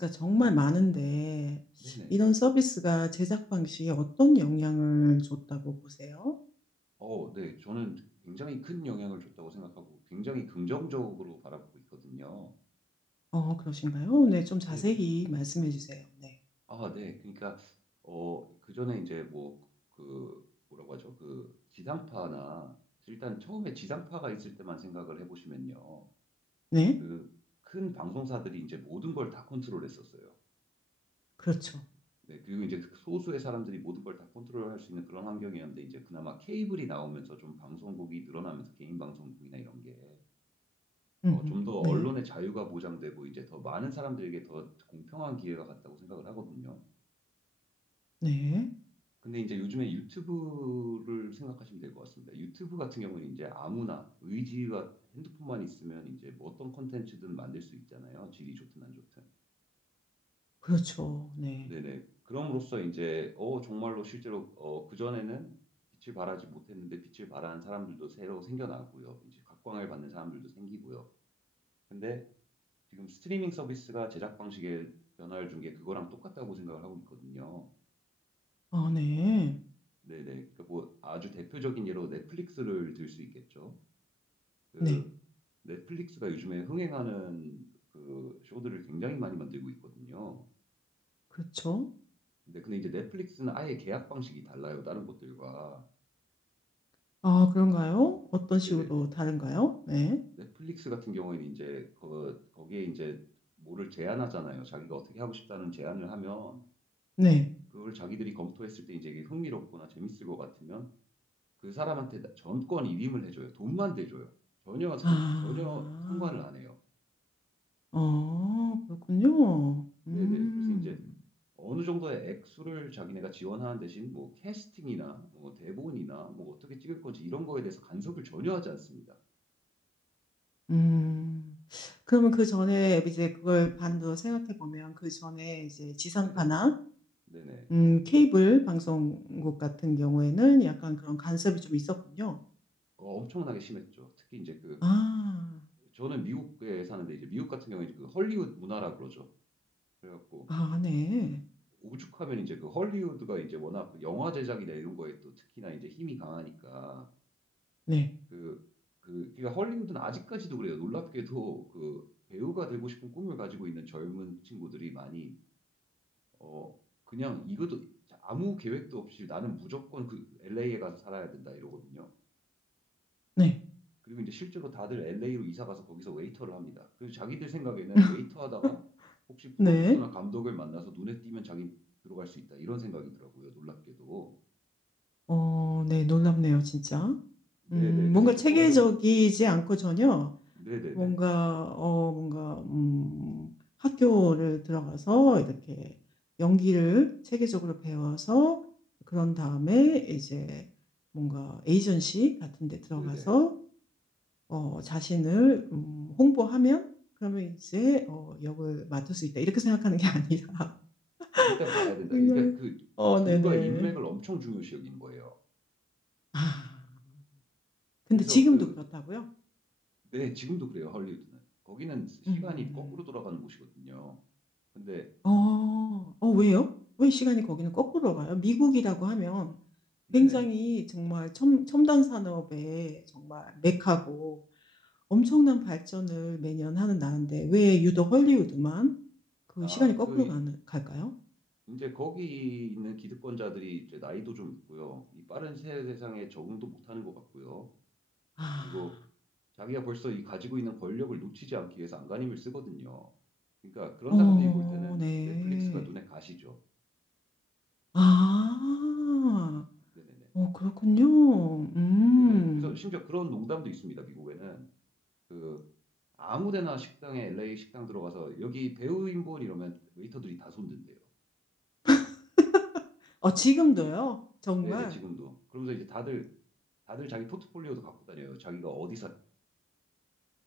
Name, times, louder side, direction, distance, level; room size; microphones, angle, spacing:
voice 1, 0.0-6.3 13.3-16.3 26.7-26.9 31.4-31.7 41.2-42.1 48.2-48.7 60.6-61.7 78.7-79.6 84.8-85.0 91.6-91.9 97.2-98.2 98.5-100.2 107.2-107.5 115.0-116.3 117.9-118.8 119.1-121.0 130.7-136.7 137.7-141.8 142.2-142.4 144.8-145.6 150.5-151.4 157.9-158.1 173.4-173.5 177.9-178.2 179.6-180.0 185.3-187.1 187.7-190.3 191.0-193.5 193.8-195.9 196.4-198.6 199.1-200.6 201.1-202.3 202.6-203.5 204.5-206.8 207.2-210.7 211.3-212.5 213.0-213.9 216.3-216.8 218.1-218.7 218.9-219.2 222.3-222.5 225.2-226.7 227.0-229.6 230.1-234.4 235.1-238.9 239.6-241.1 248.4-248.8 254.1-255.8 257.9-259.6 260.3-262.8 271.8-272.6 273.2-274.2 274.5-274.9, left 2 dB, 20° left, 0.4 m, -26 dB
voice 2, 1.8-2.2 7.0-11.6 11.9-12.5 14.7-15.0 16.7-17.7 18.0-19.5 20.0-20.4 20.7-21.5 21.7-22.7 23.1-26.1 27.0-27.2 27.6-30.3 32.3-40.2 41.3-44.6 44.9-46.8 49.2-54.9 55.1-59.0 61.6-62.0 62.3-65.5 66.0-69.2 69.5-71.0 71.9-72.2 72.9-74.9 75.2-77.7 80.0-83.3 83.5-83.7 84.7-85.0 85.6-87.6 87.9-90.4 92.5-95.8 98.6-98.9 100.4-103.2 103.6-106.6 107.7-110.9 111.6-114.3 114.7-116.8 120.1-121.0 121.6-129.0 136.2-136.5 137.3-137.7 143.0-144.8 145.9-149.3 150.0-150.5 151.8-157.0 158.3-158.6 159.0-162.0 162.3-165.3 166.4-166.7 167.1-167.9 168.2-172.1 174.1-178.8 179.4-181.7 182.0-184.3 187.7-188.9 190.6-191.1 202.9-203.3 211.4-212.8 213.2-215.3 218.1-218.7 220.1-221.4 221.7-224.1 224.7-225.1 230.1-230.4 239.6-240.3 241.7-247.7 248.6-248.9 249.6-253.1 253.6-255.0 255.2-256.5 259.9-260.3 262.2-264.6 265.3-265.6 266.2-271.0 273.7-273.9 274.5-276.3 276.9-279.1, right 1 dB, 25° right, 0.9 m, -39 dB
8.6 x 4.3 x 5.8 m
head